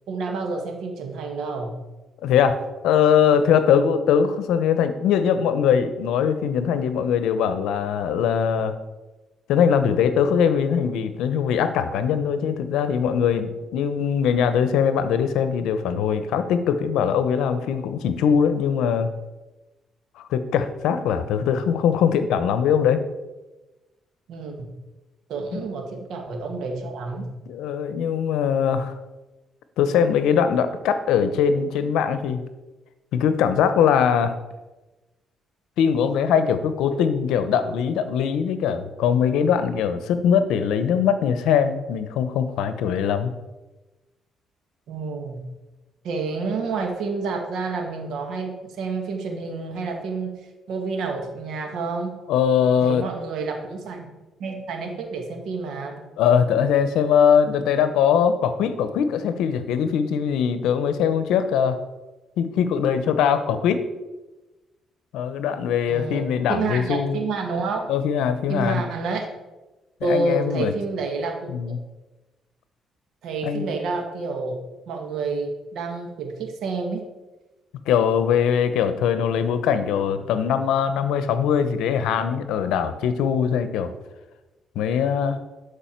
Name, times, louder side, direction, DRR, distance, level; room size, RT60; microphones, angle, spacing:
voice 1, 0.1-1.8 24.3-24.7 25.3-27.3 44.9-45.4 46.0-50.4 50.7-52.2 52.8-54.1 54.4-56.0 65.9-67.9 68.5-69.3 70.0-71.5 73.2-74.6 74.9-77.1, right 3 dB, 80° right, 4 dB, 1.6 m, -29 dB
voice 2, 2.2-2.6 2.8-8.7 9.5-19.1 20.2-23.0 25.5-25.6 27.5-28.9 29.8-32.4 33.1-34.3 35.8-43.3 52.3-53.0 56.2-61.8 62.4-63.8 65.1-67.2 67.9-68.8 70.0-70.7 71.5-71.8 73.4-73.7 77.9-83.9 84.7-85.4, left 7 dB, 90° left, 10 dB, 0.7 m, -21 dB
12.0 x 4.9 x 4.5 m, 1.1 s
cardioid pair, 90°, 0 cm